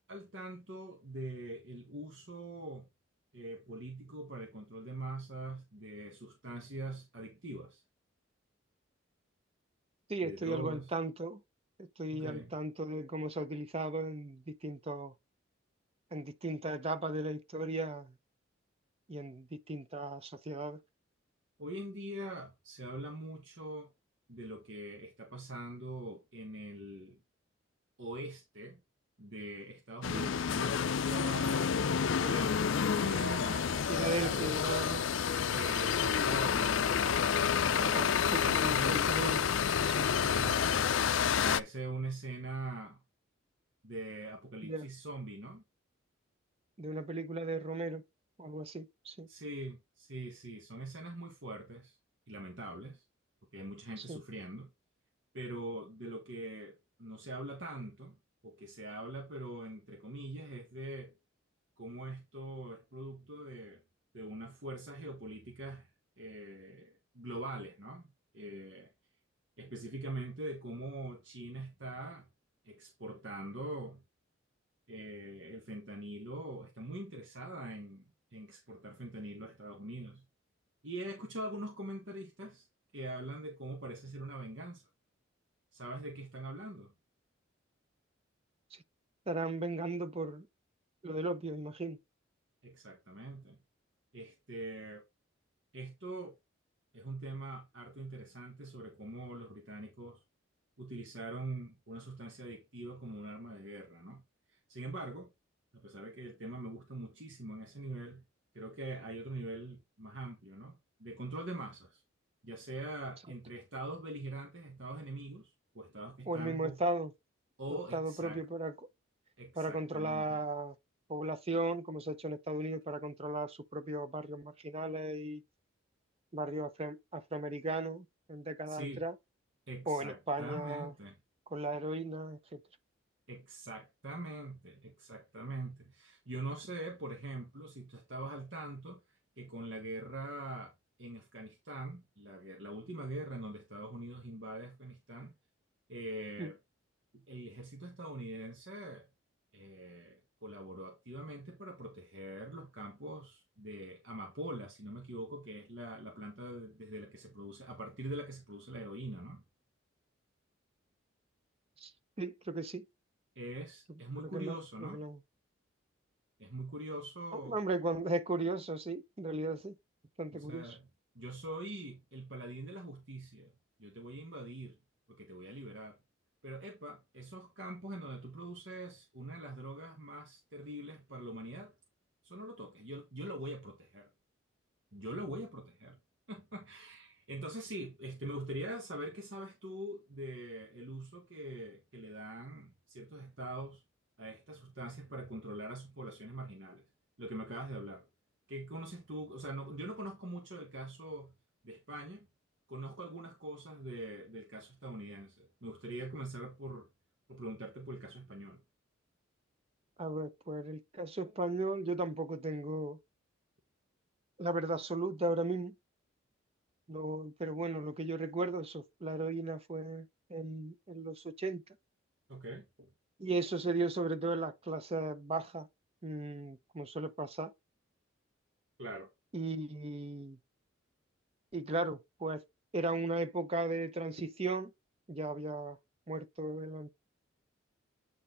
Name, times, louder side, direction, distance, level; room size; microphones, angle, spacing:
voice 1, 0.0-2.9 3.3-7.8 10.2-10.9 12.1-12.5 21.6-23.9 24.3-27.2 28.0-28.8 29.2-31.7 32.2-34.6 35.5-39.1 40.1-43.0 43.8-45.6 49.3-52.0 52.3-53.0 53.5-54.7 55.3-58.2 58.4-61.1 61.8-63.8 64.1-65.9 66.2-68.1 68.3-68.9 69.6-72.3 72.6-74.0 74.9-78.0 78.3-80.2 80.8-82.7 82.9-84.8 85.7-86.9 92.6-93.6 94.1-95.0 95.7-96.4 96.9-100.2 100.8-104.2 104.7-105.3 105.7-108.2 108.5-112.0 112.4-116.8 117.6-118.4 119.4-120.4 128.7-129.0 129.7-131.2 133.3-139.0 139.4-140.7 141.0-145.3 145.9-146.6 147.1-149.1 149.5-159.4 163.3-165.0 166.4-167.6 170.3-170.9 171.1-173.5 173.8-174.8 175.1-176.0 176.4-181.7 182.2-184.1 184.9-186.0 186.3-193.8 194.2-196.8 197.2-198.0 198.5-201.3 201.6-202.3 202.7-206.9 207.3-208.6 222.3-222.9 228.8-229.1, right 1 dB, 65° right, 1.6 m, -43 dB
voice 2, 10.1-11.4 11.8-15.1 16.1-18.1 19.1-20.8 30.1-30.3 33.9-35.1 37.9-39.4 39.8-40.1 44.6-44.9 46.8-48.0 48.4-49.3 54.1-54.2 88.7-88.8 89.3-90.5 91.0-92.0 116.3-117.1 117.7-118.7 119.6-120.7 121.1-125.4 126.3-129.1 129.9-130.9 131.5-132.6 146.4-146.5 161.8-161.9 162.2-162.8 164.2-165.2 167.3-169.7 170.2-170.8 210.0-213.0 214.4-215.7 216.9-221.6 223.2-225.7 226.0-227.5 229.3-230.4 231.5-232.4 232.7-234.7 235.1-235.8 236.1-236.9, right 2 dB, 30° right, 0.6 m, -36 dB
sound 1, 30.0-41.6, left 7 dB, 70° left, 0.5 m, -29 dB
8.7 x 4.1 x 3.9 m
head